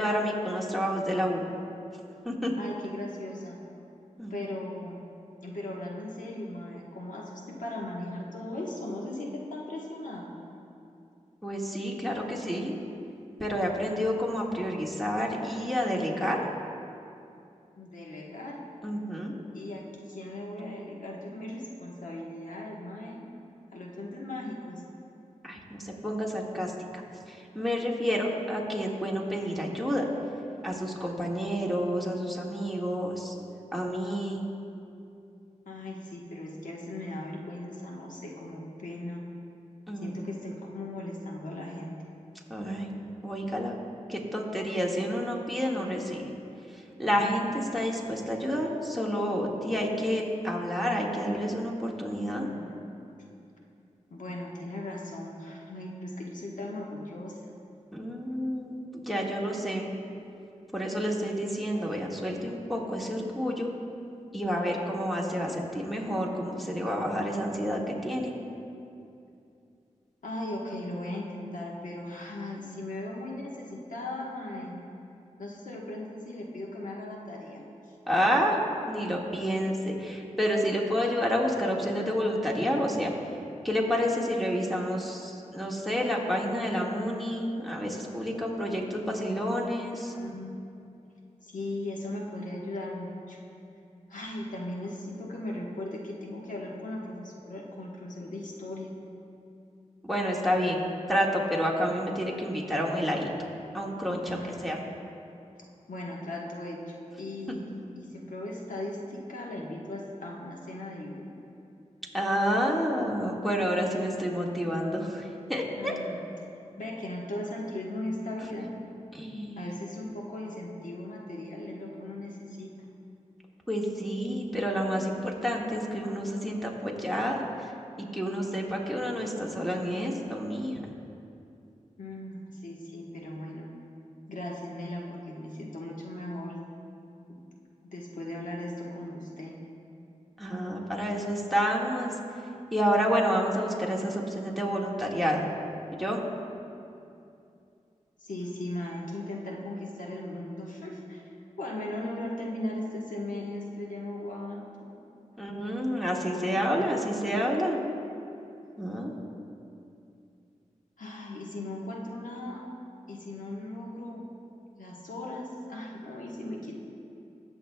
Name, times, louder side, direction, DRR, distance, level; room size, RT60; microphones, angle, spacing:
voice 1, 0.0-1.4 2.2-2.5 4.2-4.3 11.4-12.7 13.4-16.4 18.8-19.3 25.4-26.7 27.3-30.1 30.6-33.3 33.7-34.4 39.9-40.2 42.5-42.9 43.2-43.8 44.1-46.3 46.7-52.5 57.9-59.9 60.7-63.7 64.3-68.3 78.1-78.6 78.8-83.1 83.6-90.1 100.0-103.3 103.7-104.8 112.1-115.9 119.1-119.7 123.7-127.7 128.0-130.8 140.4-142.1 142.7-145.5 145.9-146.2 155.4-157.8 158.8-159.1, equal, ahead, -2 dB, 1.7 m, -29 dB
voice 2, 2.6-3.6 4.3-5.1 5.4-10.4 17.8-18.6 19.5-23.2 23.7-24.8 35.7-39.2 40.0-41.9 52.4-52.7 54.1-57.4 70.2-74.8 75.4-77.6 90.0-90.7 91.4-93.4 94.1-98.9 104.3-104.8 105.9-106.8 107.2-111.2 115.8-116.3 116.8-118.8 119.6-122.7 132.0-133.7 134.3-136.6 137.8-139.5 148.2-151.2 151.6-154.9 161.0-162.7 163.1-164.2 164.8-166.8, left 1 dB, 85° left, -2 dB, 1.2 m, -38 dB
19.5 x 7.8 x 2.3 m, 2.6 s
cardioid pair, 50°, 13 cm